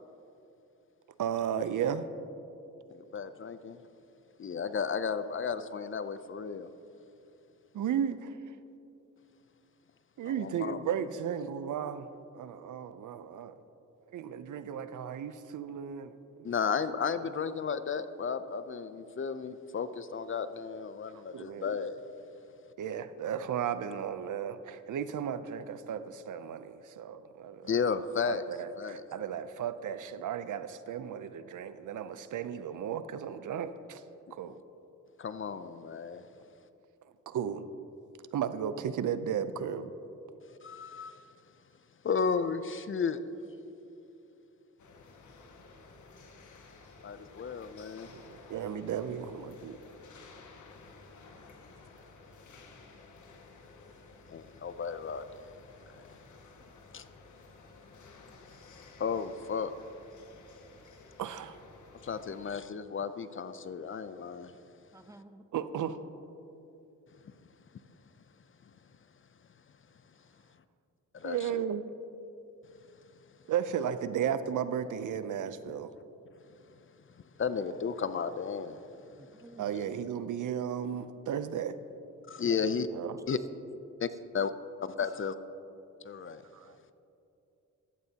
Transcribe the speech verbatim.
Uh, yeah. Think about drinking. Yeah, I got, I got, I got to swing that way for real. We, we be taking breaks. I ain't gonna lie. I don't, I don't, I I ain't been drinking like how I used to, man. Nah, I ain't, I ain't been drinking like that. But I, I've been, you feel me, focused on goddamn running at this bag. Yeah, that's what I've been on, man. Anytime I drink, I start to spend money. So. Yeah, facts, facts. I be like, fuck that shit. I already got to spend money to drink, and then I'm going to spend even more because I'm drunk. Cool. Come on, man. Cool. I'm about to go kick it at Deb crib. Oh, shit. Might as well, man. You hear me, Debbie? Nobody locked. Oh, fuck. I'm trying to take Matt to this Y B concert. I ain't lying. that, shit. that shit like the day after my birthday here in Nashville. That nigga do come out there. Oh, yeah, he gonna be here um, Thursday. Yeah, he... he, he come back to...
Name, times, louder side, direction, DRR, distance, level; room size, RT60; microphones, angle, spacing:
voice 1, 1.2-2.1 7.7-8.5 10.2-12.1 12.3-13.5 14.1-16.2 21.1-21.7 22.8-27.7 28.3-34.0 34.3-34.6 37.3-37.6 38.3-39.9 48.1-49.8 61.2-61.6 65.5-66.0 71.2-71.8 73.5-75.9 79.6-81.7 82.9-83.2 86.5-86.8, right 8 dB, 75° right, 12 dB, 0.6 m, -34 dB
voice 2, 2.9-3.8 4.4-6.7 10.3-10.8 16.4-22.0 27.6-28.4 28.8-29.0 35.2-36.2 40.6-41.2 42.0-43.2 47.0-48.1 54.3-55.6 56.0-56.1 56.9-57.0 59.0-59.7 62.0-64.5 71.1-71.4 77.4-78.8 79.7-79.8 82.3-82.9 83.3-83.4 84.0-84.1 84.3-84.5 84.9-85.3 86.0-86.4, left 6 dB, 40° left, 12 dB, 0.5 m, -33 dB
sound 1, 44.8-62.6, left 3 dB, 70° left, 1.3 m, -54 dB
voice 3, 64.9-65.4 79.2-79.8 82.3-82.7 83.4-83.8 84.1-84.3, right 1 dB, 10° right, 9 dB, 0.6 m, -53 dB
14.5 x 13.5 x 2.8 m, 2.8 s
cardioid pair, 90°, 31 cm